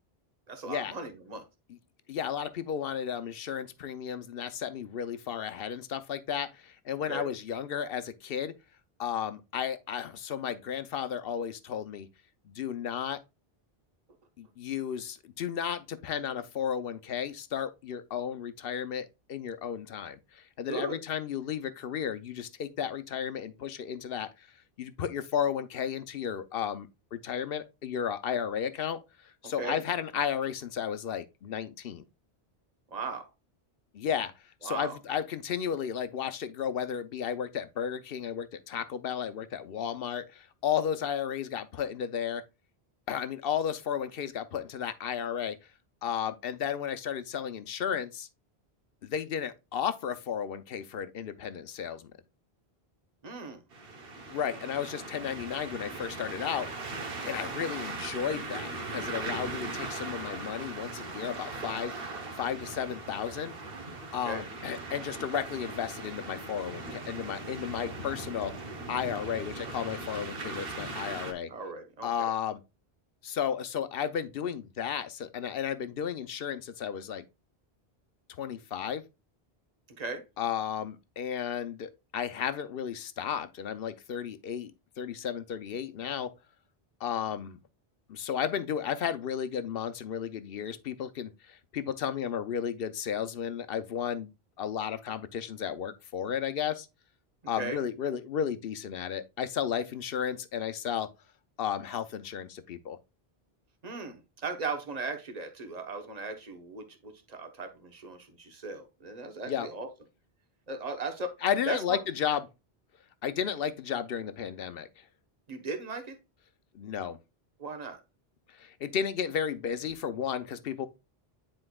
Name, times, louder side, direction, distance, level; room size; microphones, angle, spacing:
voice 1, 0.5-1.4 7.1-7.3 20.7-21.0 29.4-29.8 32.9-33.3 34.6-34.9 53.2-53.6 64.2-64.5 71.5-72.3 80.0-80.2 97.6-97.8 103.8-109.9 110.7-111.4 111.7-112.0 115.5-116.2 117.6-118.0, right 3 dB, 40° right, 1.1 m, -37 dB
voice 2, 2.1-8.5 9.0-12.1 12.4-13.2 14.4-24.5 24.8-29.0 29.4-32.0 33.9-34.3 34.6-42.4 43.1-45.6 46.0-48.3 49.0-52.1 54.3-56.7 57.3-61.9 62.3-63.5 64.1-68.5 68.9-71.5 72.0-72.6 73.2-77.2 78.4-79.0 80.4-86.3 87.0-87.6 88.1-94.3 94.6-96.9 97.5-101.1 101.6-103.0 109.5-109.7 111.4-112.5 113.2-115.0 116.7-117.2 118.5-120.9, left 8 dB, 65° left, 0.9 m, -33 dB
sound 1, 53.7-71.3, right 3 dB, 65° right, 1.3 m, -39 dB
9.7 x 4.4 x 2.3 m
omnidirectional pair, 1.0 m